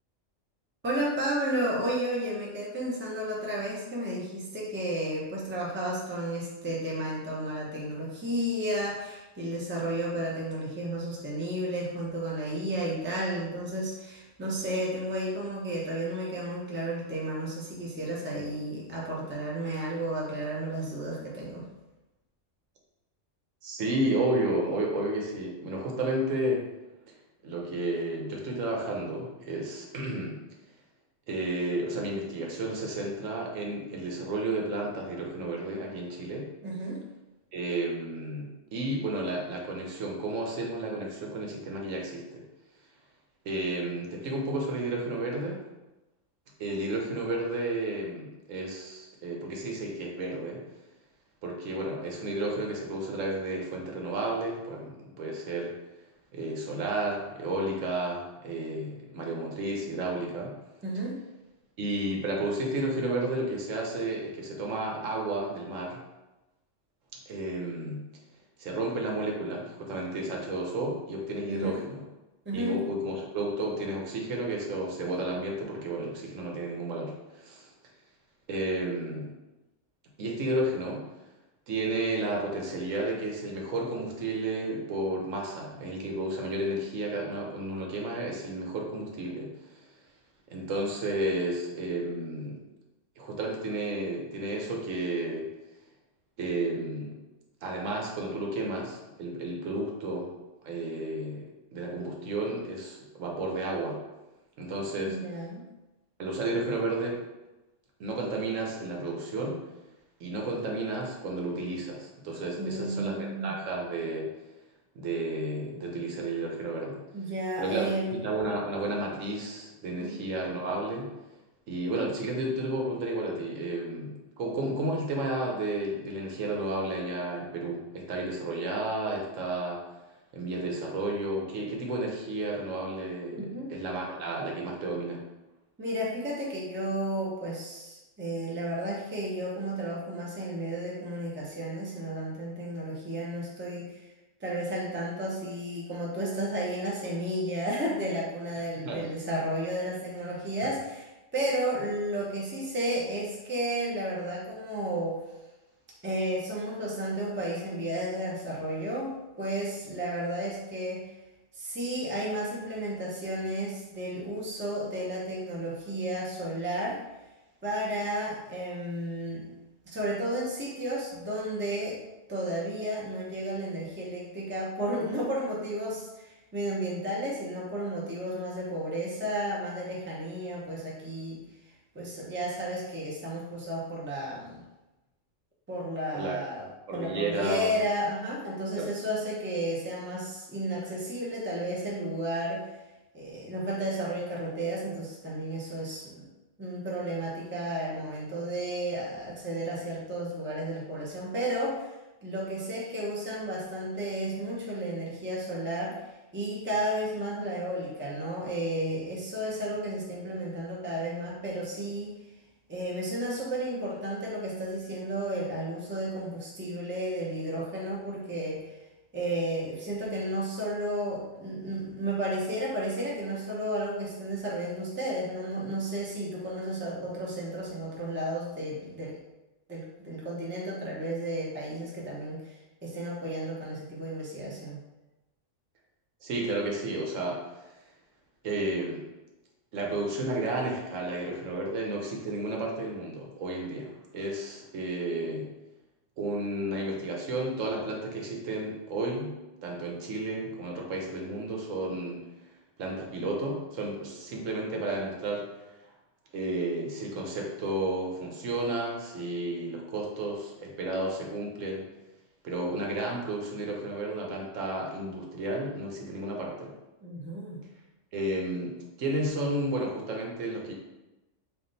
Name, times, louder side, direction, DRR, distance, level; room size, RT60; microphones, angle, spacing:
voice 1, 0.8-21.6 36.6-37.0 60.8-61.2 71.5-71.8 72.5-72.8 105.0-105.6 112.6-113.5 117.1-118.2 120.0-120.2 133.3-133.7 135.8-144.0 144.4-155.2 156.0-161.1 161.5-167.0 167.6-169.5 169.9-172.0 172.3-181.4 181.9-184.6 185.7-192.7 193.1-196.2 196.6-201.9 202.2-206.0 206.3-212.1 212.7-218.6 219.1-229.2 229.7-234.8 267.0-267.6, right 1 dB, 15° right, -4 dB, 0.5 m, -32 dB
voice 2, 23.6-26.6 27.4-30.4 31.3-36.5 37.5-42.4 43.4-45.6 46.6-50.6 51.4-55.7 56.3-60.5 61.8-66.0 67.3-68.0 68.6-72.0 72.5-77.7 78.5-79.3 80.2-81.0 81.7-89.8 90.5-92.6 93.2-95.5 96.4-97.2 97.6-100.3 100.6-101.4 101.7-104.0 104.6-105.2 106.2-107.2 108.0-109.6 110.2-114.3 114.9-117.0 117.6-121.1 121.7-129.8 130.3-135.2 148.8-149.1 150.6-150.7 186.1-186.4 186.9-187.8 188.8-188.9 236.2-237.4 238.4-239.0 239.7-245.5 246.2-249.4 249.6-252.2 252.8-255.4 256.3-261.8 262.4-266.7 268.1-268.7 269.0-270.7, right 2 dB, 80° right, -1 dB, 1.1 m, -32 dB
3.5 x 2.4 x 3.9 m, 1.0 s
omnidirectional pair, 1.3 m